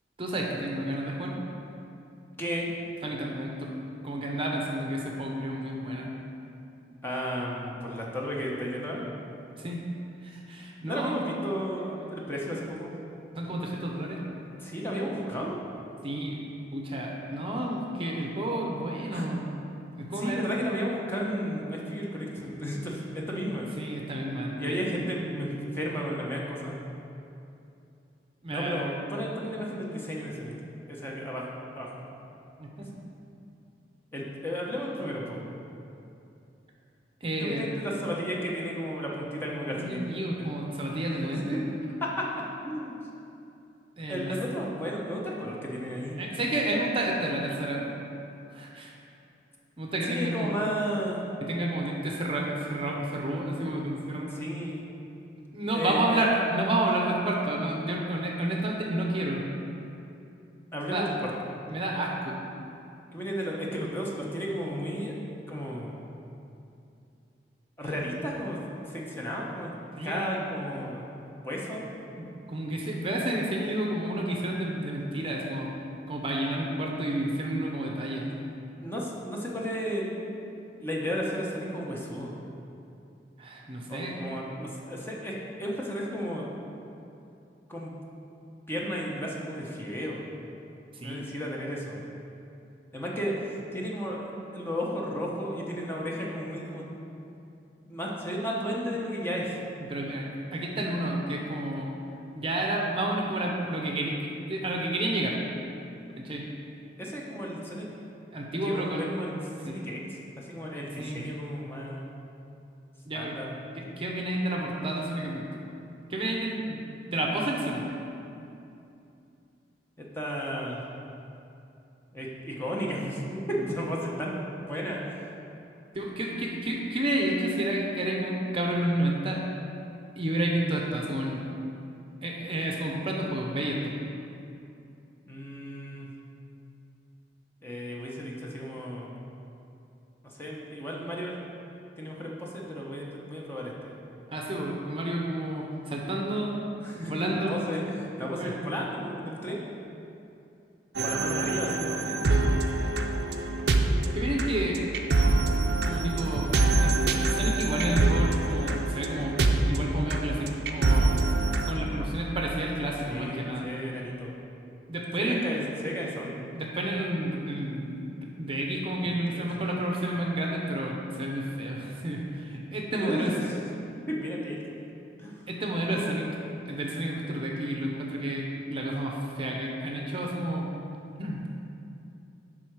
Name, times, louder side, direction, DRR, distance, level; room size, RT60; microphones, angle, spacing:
voice 1, 0.2-1.4 3.0-3.7 4.0-6.1 9.6-9.8 10.2-11.2 13.3-14.2 16.0-16.4 16.7-19.5 20.0-20.4 22.3-22.4 23.8-24.8 28.4-28.8 32.6-32.9 37.2-37.7 39.7-41.6 44.0-44.3 46.2-47.9 48.5-48.9 49.8-50.5 51.4-54.3 55.5-59.4 60.9-61.1 61.7-62.4 70.0-70.3 72.2-75.7 76.1-78.5 83.4-84.1 90.9-91.2 99.9-101.9 102.3-105.4 106.2-106.5 108.3-109.1 109.6-109.8 111.0-111.2 113.1-113.4 113.8-115.4 116.1-116.8 117.1-117.8 125.9-129.4 130.2-131.4 132.2-133.9 144.3-147.7 148.4-148.5 154.1-154.8 155.8-156.5 156.8-161.3 161.6-163.7 164.9-165.4 166.5-173.3 175.5-176.3 176.7-180.7 181.2-181.6, right 1 dB, 30° right, -1 dB, 0.7 m, -30 dB
voice 2, 2.4-2.7 7.0-9.1 10.8-12.9 14.6-15.6 19.1-19.3 20.1-23.7 24.6-26.8 28.5-30.6 30.9-31.5 31.8-32.1 34.1-35.5 37.4-40.5 41.3-41.4 42.0-42.3 42.6-43.1 44.1-46.2 50.0-51.2 54.3-54.8 55.7-56.3 60.7-61.1 63.1-65.1 65.5-66.0 67.8-69.8 70.0-71.8 78.8-80.3 80.8-82.3 83.9-86.5 87.7-88.0 88.7-90.2 91.0-92.0 92.9-96.9 97.9-99.5 107.0-107.9 108.6-109.4 109.6-112.1 113.1-113.5 120.0-120.8 122.1-125.3 135.3-136.1 137.6-139.1 140.2-141.5 142.0-144.0 146.8-149.6 151.0-152.4 163.1-164.3 165.2-166.5 169.0-169.8 172.9-173.6 174.1-174.9 175.2-175.4 175.9-176.1, equal, 15° left, -3 dB, 0.9 m, -34 dB
sound 1, 151.0-161.7, right 2 dB, 65° right, 0.5 m, -25 dB
11.0 x 3.8 x 4.7 m, 2.7 s
head